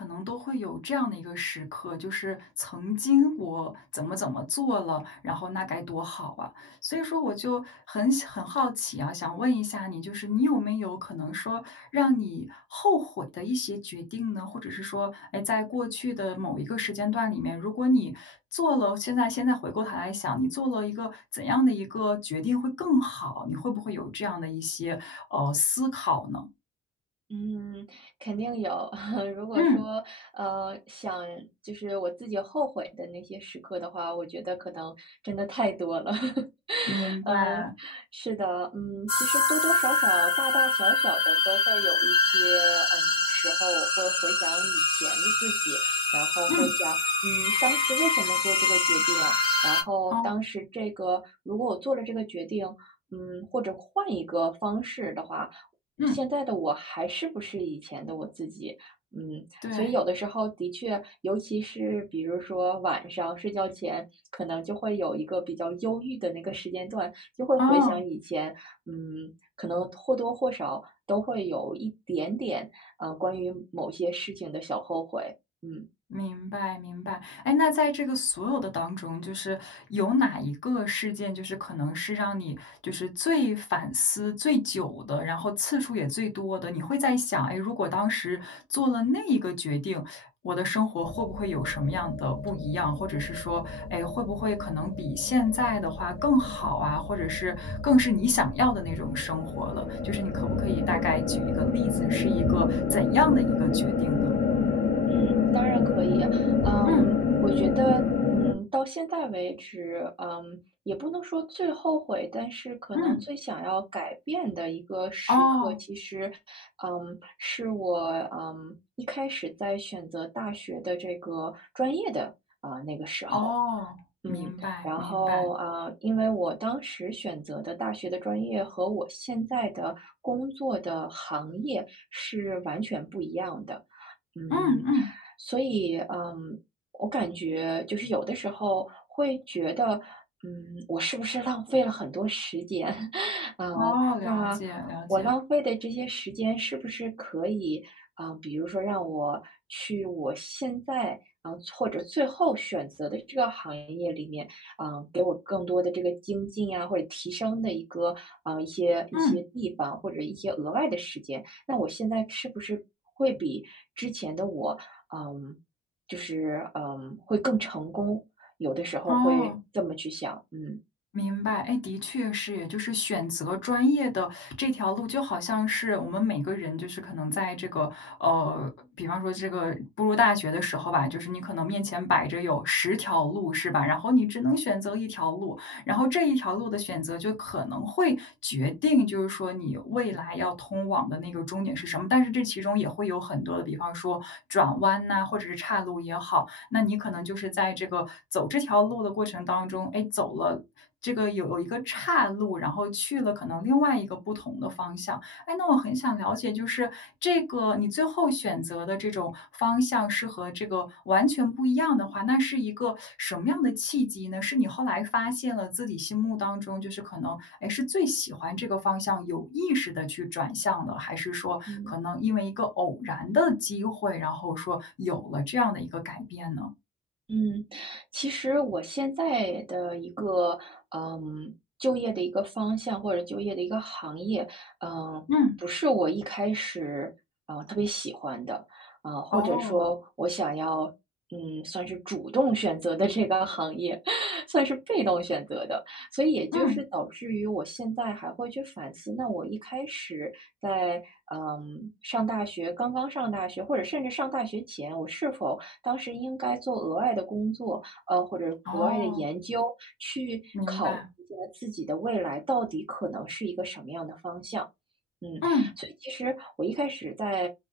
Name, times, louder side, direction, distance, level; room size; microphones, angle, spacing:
voice 1, 0.0-26.5 29.5-29.8 36.9-37.7 46.5-46.7 50.1-50.3 56.0-56.2 59.6-59.9 67.6-68.0 76.1-104.3 106.8-107.1 112.9-113.2 115.3-115.8 123.3-124.0 124.3-125.5 134.5-135.1 143.7-145.3 159.1-159.4 169.1-169.6 171.1-178.7 179.0-200.6 201.0-226.7 235.3-235.5 239.3-239.8 246.5-246.8 258.7-259.2 260.5-261.0 265.4-265.7, left 3 dB, 70° left, 1.1 m, -28 dB
voice 2, 27.3-46.9 47.2-55.7 56.1-64.1 64.3-69.3 69.6-75.3 75.6-75.9 105.1-107.2 107.4-108.1 108.3-110.6 110.9-115.4 115.6-122.3 122.6-123.5 124.2-135.1 135.4-136.6 137.0-144.0 144.2-151.2 151.4-162.8 163.2-165.6 166.1-170.8 221.7-221.9 227.3-231.5 231.8-235.3 235.6-237.1 237.5-240.9 241.3-261.0 261.3-264.7 265.2-267.5, right 2 dB, 25° right, 0.8 m, -31 dB
sound 1, 39.1-49.8, left 3 dB, 25° left, 1.0 m, -24 dB
sound 2, 91.0-108.5, left 5 dB, 50° left, 0.8 m, -28 dB
2.4 x 2.3 x 2.5 m
cardioid pair, 90°, 20 cm